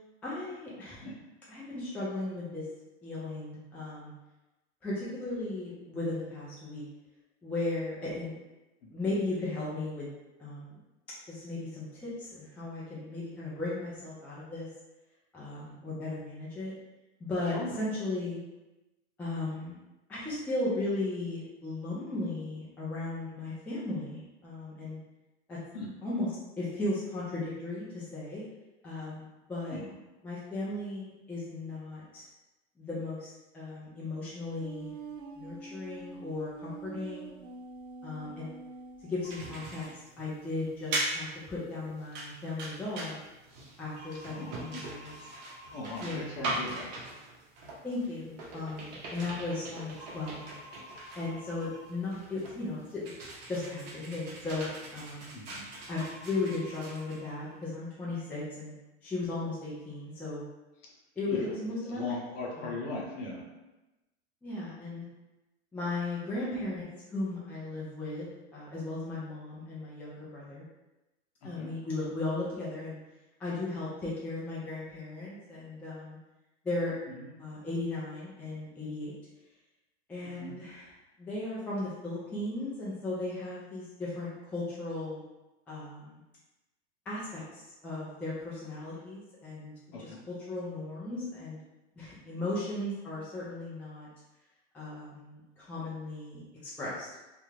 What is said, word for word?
I I've been struggling with this feeling, um, particularly within the past week where a and maybe you could help me with, um, just maybe some tips and how I can maybe kinda bring myself out of this, um, or better manage it. But Yeah. essentially, um, I just feel really lonely around my family, um, and that's Hmm. almost it feels contradictory to say, um, but Yeah. my family is not the most, um, emotionally nurturing or comforting, um, and to give some context, I did just have to put down my family dog after seventeen years Oh, wow. Very here. sorry to hear that. Thank you, um, and that was twenty twelve. And so it's not it's, you know, it's ju just after his, so, um, Mhm. I've really been struggling with that because I'm twenty-six and she was almost eighteen, so it wa it Yeah. was most It's of a my long life, large part of your um life, yeah. Yeah, and my grandparents, whom I live with, uh, as well as my mom and my younger brother, um, Okay. we we live we all live together, and I do help take care of my grandparents, and, um, they're, Mhm. uh, eighty-nine and eighty-eight, Okay. and they are from the Philippines, and so they have these different cultural, um, aspects of their personalities and just Okay. cultural norms, and emotions are certainly not, um, commonly expressed.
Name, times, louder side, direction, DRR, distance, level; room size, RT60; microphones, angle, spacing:
voice 1, 0.2-1.0 1.5-2.6 3.0-4.1 4.8-6.8 7.4-8.3 8.9-10.1 10.4-10.7 11.3-14.7 15.3-16.7 17.3-18.4 19.2-19.8 20.1-25.0 25.5-25.6 26.0-28.4 28.8-29.8 30.2-32.3 32.8-34.9 35.4-37.4 38.0-38.5 39.0-39.8 40.2-43.2 43.8-45.1 46.0-46.5 47.8-50.4 51.1-53.1 53.5-55.3 55.9-58.7 59.0-60.4 61.2-62.1 62.6-62.8 64.4-65.0 65.7-70.6 71.4-73.0 73.4-76.2 76.6-76.9 77.4-79.1 80.1-85.2 85.7-86.2 87.1-91.6 91.9-94.1 94.7-97.1, left 2 dB, 5° left, -8 dB, 0.3 m, -36 dB
sound 1, 34.6-39.9, right 4 dB, 85° right, 0.5 m, -45 dB
sound 2, 39.2-57.7, right 2 dB, 50° right, 0.8 m, -40 dB
voice 2, 44.3-44.8 45.7-46.9 55.3-55.6 61.3-61.5 61.9-63.4 71.6-71.7 80.4-80.5 89.9-90.2, left 2 dB, 55° left, -2 dB, 0.9 m, -38 dB
2.4 x 2.1 x 3.1 m, 1.0 s
hypercardioid pair, 125°, 36 cm